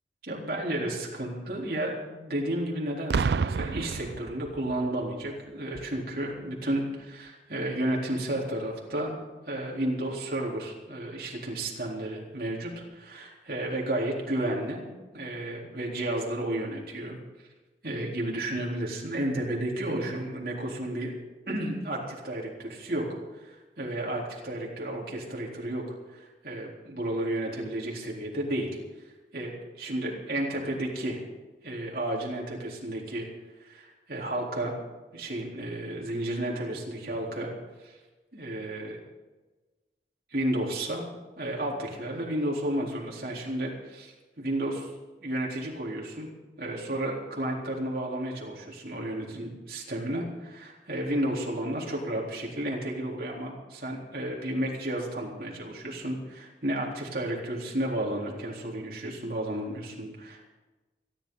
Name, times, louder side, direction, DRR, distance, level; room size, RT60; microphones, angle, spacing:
voice 1, 0.2-9.2 9.5-14.8 15.1-17.2 17.8-21.1 21.5-23.0 23.4-25.8 26.1-28.7 29.3-31.2 31.6-33.3 33.6-34.7 35.1-37.5 37.8-37.9 38.3-39.0 40.3-41.0 41.4-44.9 45.2-46.3 46.6-60.5, right 1 dB, 55° right, -3 dB, 3.8 m, -32 dB
Boom, 3.1-4.9 5.7-6.0, right 5 dB, 70° right, 0.4 m, -29 dB
28.5 x 11.5 x 3.9 m, 1.2 s
head